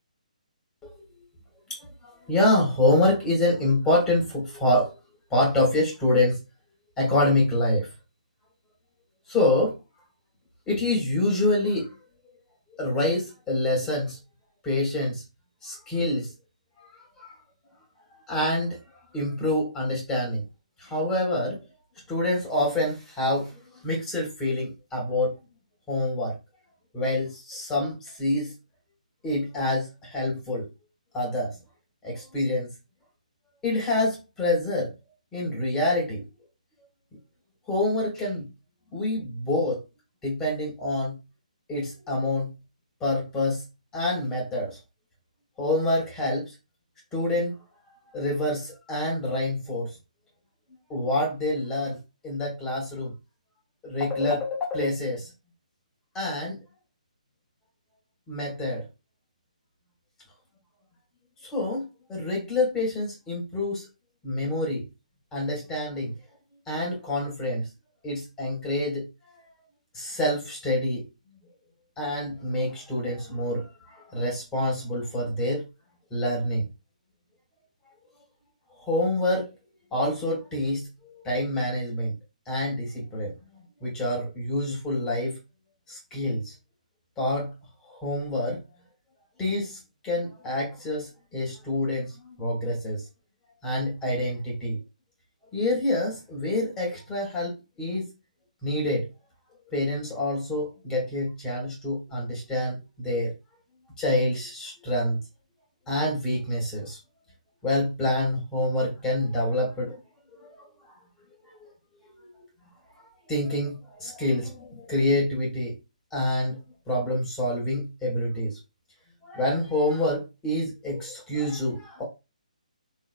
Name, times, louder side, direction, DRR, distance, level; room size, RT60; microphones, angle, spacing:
voice 1, 1.8-4.9 5.3-6.4 7.0-7.9 9.3-9.8 10.7-11.9 12.8-14.2 14.6-15.2 15.6-16.3 16.8-17.3 18.3-18.8 19.1-20.4 20.8-21.6 22.1-25.4 25.9-26.3 26.9-28.5 29.2-30.7 31.1-31.5 32.0-32.7 33.6-34.9 35.3-36.2 37.7-38.5 38.9-39.8 40.2-41.2 41.7-42.5 43.0-43.6 43.9-44.8 45.6-46.5 47.1-47.6 48.1-49.9 50.9-52.0 52.2-53.1 53.8-55.3 56.1-56.6 58.3-58.8 61.4-63.9 64.2-64.8 65.3-66.1 66.7-67.7 68.0-69.1 69.9-71.1 72.0-75.6 76.1-76.7 78.8-79.5 79.9-82.1 82.5-85.4 85.9-86.5 87.2-87.5 87.9-88.6 89.4-89.8 90.0-93.0 93.6-94.8 95.5-98.1 98.6-99.1 99.7-103.3 104.0-105.2 105.9-107.0 107.6-110.0 110.3-110.9 111.5-111.7 112.2-112.3 113.3-115.7 116.1-116.6 116.9-118.6 119.2-122.0, left 1 dB, 10° left, -2 dB, 4.3 m, -27 dB
10.5 x 4.8 x 2.4 m, 0.26 s
figure-of-eight pair, 135°, 4 cm